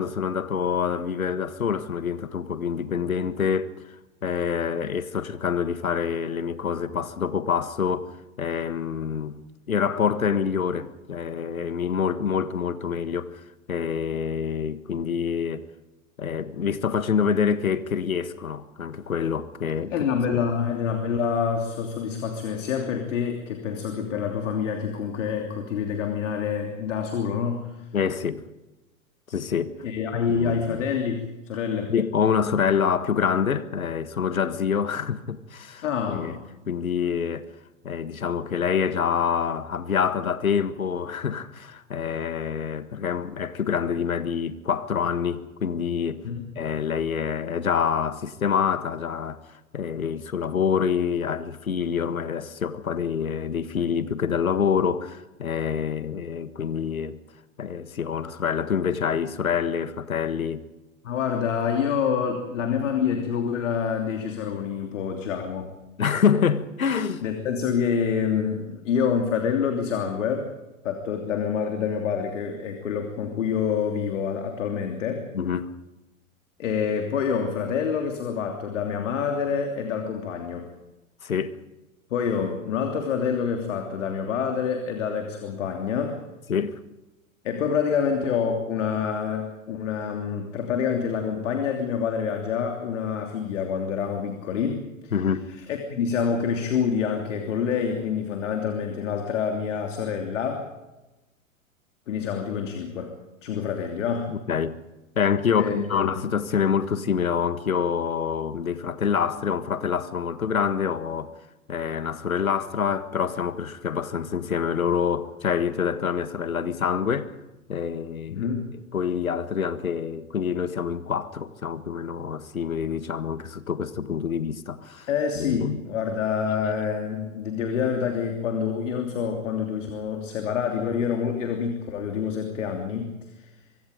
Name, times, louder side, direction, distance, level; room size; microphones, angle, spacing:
voice 1, 0.0-4.0 4.2-9.4 9.7-13.4 13.7-15.6 16.2-20.1 27.9-28.4 29.3-29.8 30.3-30.8 31.9-36.4 36.7-37.5 37.8-46.2 46.5-49.4 49.7-57.2 57.6-60.7 66.0-67.3 75.3-75.7 81.2-81.6 86.5-86.8 95.1-95.5 104.3-104.8 105.1-111.3 111.7-117.3 117.7-118.5 118.9-125.1 125.3-125.8, left 7 dB, 80° left, 1.6 m, -26 dB
voice 2, 19.9-27.9 29.8-31.9 35.8-36.4 46.2-46.4 61.0-65.7 67.2-70.5 70.8-75.3 76.6-80.7 82.1-86.2 87.4-95.1 95.7-100.7 102.1-103.1 103.4-104.3 105.5-106.3 118.3-118.6 125.1-133.5, left 7 dB, 60° left, 3.1 m, -27 dB
24.5 x 24.0 x 5.2 m
figure-of-eight pair, 105°, 41 cm